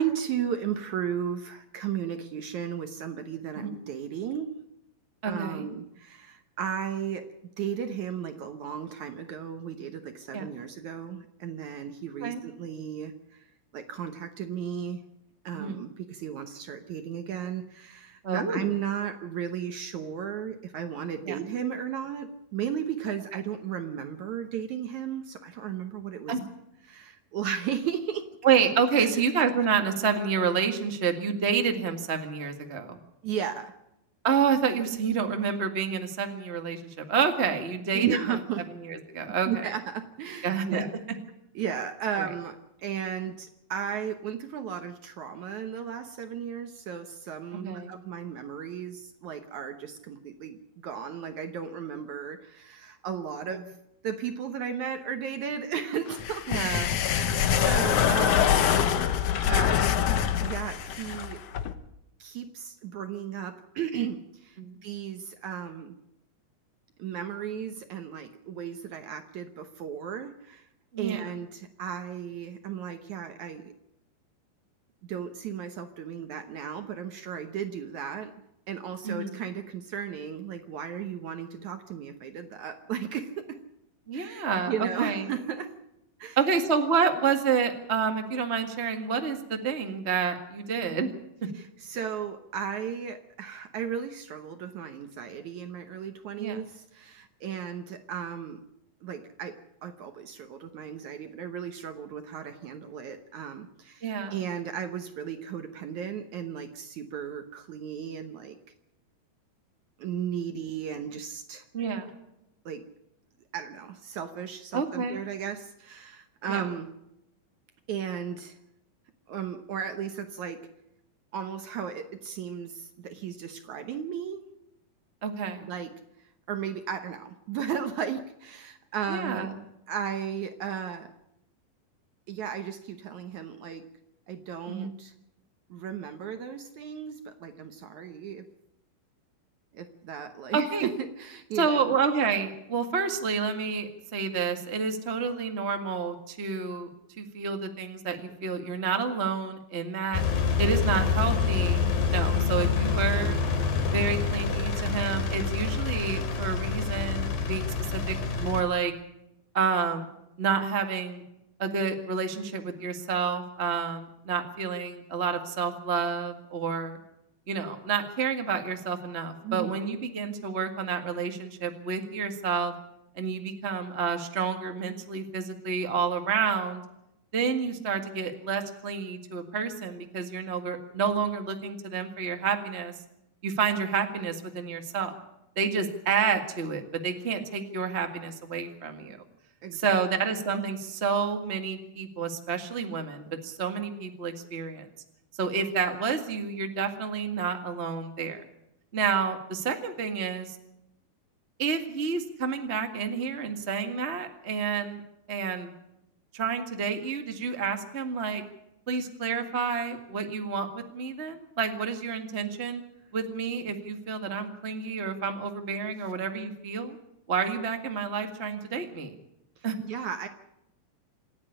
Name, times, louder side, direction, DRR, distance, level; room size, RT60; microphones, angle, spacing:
voice 1, 0.0-4.5 5.3-7.2 7.6-13.5 13.7-15.0 15.5-26.4 26.8-28.3 29.0-29.2 33.2-33.7 37.9-38.6 39.3-40.9 41.6-53.6 54.0-56.5 57.2-58.6 59.4-59.8 60.4-61.4 62.2-66.0 67.0-70.7 71.0-73.7 75.0-78.3 78.7-83.6 84.1-85.7 86.2-86.4 91.5-98.6 99.0-99.6 99.8-108.6 110.0-111.7 112.7-112.8 113.5-116.9 117.9-118.6 119.3-120.6 121.3-124.4 125.6-125.9 126.5-129.5 129.9-131.1 132.3-133.8 134.3-135.1 135.7-138.5 139.7-141.9 169.4-169.8 189.6-190.0 219.6-220.3, right 8 dB, 65° right, 8 dB, 2.0 m, -35 dB
voice 2, 5.2-5.6 10.3-10.5 12.2-12.4 15.5-15.9 18.2-18.6 21.2-21.4 26.3-26.5 28.4-33.0 34.2-38.4 38.8-39.6 40.4-40.8 42.1-42.3 47.5-48.0 53.4-53.6 56.5-57.1 64.6-64.8 70.9-71.2 79.0-79.4 84.1-85.3 86.4-91.1 96.4-96.6 104.0-104.4 111.7-112.1 114.7-115.2 116.5-116.6 125.2-125.7 129.1-129.5 134.7-135.0 140.5-140.8 141.5-146.9 147.2-150.2 150.6-153.4 153.9-158.9 159.5-160.1 160.4-161.2 161.6-167.0 167.5-172.7 173.1-176.8 177.3-182.9 183.4-185.1 185.5-189.2 189.7-194.9 195.3-198.4 198.9-200.6 201.6-205.0 205.3-205.7 206.3-208.4 208.9-212.8 213.1-217.0 217.3-219.2 219.6-219.8, right 6 dB, 40° right, 5 dB, 0.8 m, -29 dB
sound 1, 56.1-61.7, left 9 dB, 85° left, 1.3 m, -24 dB
Engine, 150.1-158.6, left 5 dB, 70° left, 3.7 m, -27 dB
27.0 x 9.8 x 9.9 m, 0.84 s
omnidirectional pair, 4.4 m